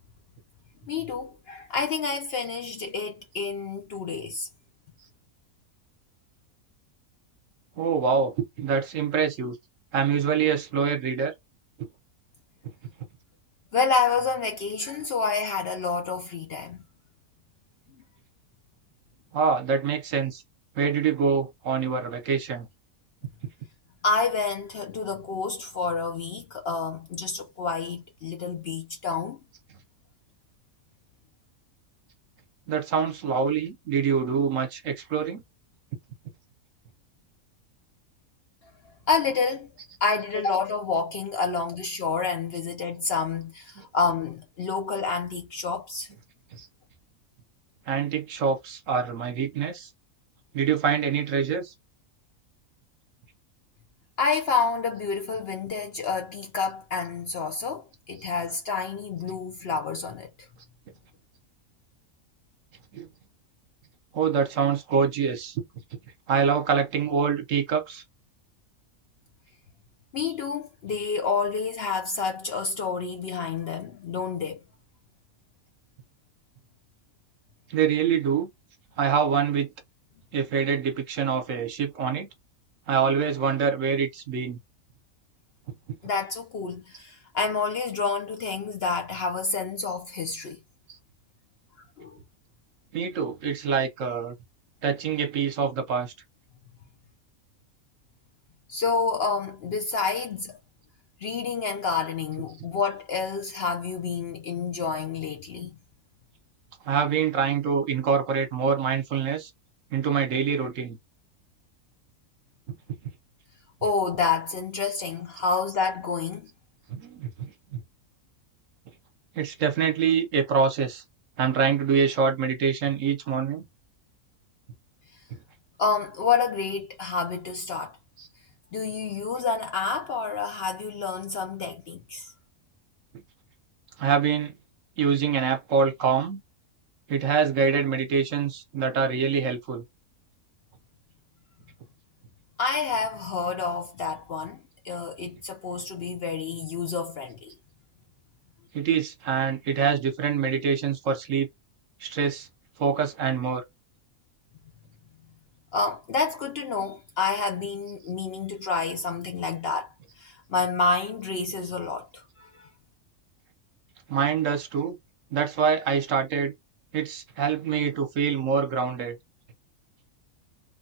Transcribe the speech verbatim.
Me too. I think I finished it in two days. Oh wow, that's impressive. I'm usually a slower reader. Well, I was on vacation, so I had a lot of free time. Ah, that makes sense. Where did you go on your vacation? I went to the coast for a week, um, just a quiet little beach town. That sounds lovely. Did you do much exploring? A little. I did a lot of walking along the shore and visited some um, local antique shops. Antique shops are my weakness. Did you find any treasures? I found a beautiful vintage uh, teacup and saucer. It has tiny blue flowers on it. Oh, that sounds gorgeous. I love collecting old teacups. Me too. They always have such a story behind them, don't they? They really do. I have one with a faded depiction of a ship on it. I always wonder where it's been. That's so cool. I'm always drawn to things that have a sense of history. Me too. It's like uh, touching a piece of the past. So, um, besides reading and gardening, what else have you been enjoying lately? I have been trying to incorporate more mindfulness into my daily routine. Oh, that's interesting. How's that going? It's definitely a process. I'm trying to do a short meditation each morning. Um, what a great habit to start. Do you use an app or uh, have you learned some techniques? I have been using an app called Calm. It has guided meditations that are really helpful. I have heard of that one. Uh, it's supposed to be very user friendly. It is, and it has different meditations for sleep, stress, focus, and more. Uh, that's good to know. I have been meaning to try something like that. My mind races a lot. Mine does too. That's why I started. It's helped me to feel more grounded.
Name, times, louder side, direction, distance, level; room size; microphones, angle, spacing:
voice 1, 0.9-4.5 13.7-16.8 24.0-29.4 38.8-39.7 40.0-46.1 54.2-60.3 70.1-74.6 86.0-90.6 92.0-92.1 98.7-100.6 101.2-105.8 113.8-116.5 125.8-128.0 128.7-132.3 142.6-144.6 144.8-147.5 155.7-162.7, left 5 dB, 60° left, 0.6 m, -28 dB
voice 2, 7.8-9.6 9.9-11.3 11.8-11.9 19.3-20.4 20.8-22.7 32.7-35.4 46.5-46.7 47.9-49.9 50.5-51.7 62.9-63.1 64.1-65.6 65.9-66.0 66.3-68.0 77.7-78.5 79.0-79.7 80.3-82.3 82.9-84.6 85.7-86.0 90.9-91.0 92.9-94.3 94.8-96.1 102.4-102.5 106.8-109.5 109.9-111.0 112.7-112.8 113.0-113.1 113.8-113.9 116.9-117.8 119.3-121.0 121.4-123.7 128.2-128.3 134.0-134.6 135.0-136.4 137.1-139.8 148.7-151.5 152.0-152.5 152.8-153.6 164.1-165.0 165.3-166.5 166.9-169.2, right 6 dB, 65° right, 1.1 m, -25 dB
3.2 x 2.2 x 2.6 m
omnidirectional pair, 1.5 m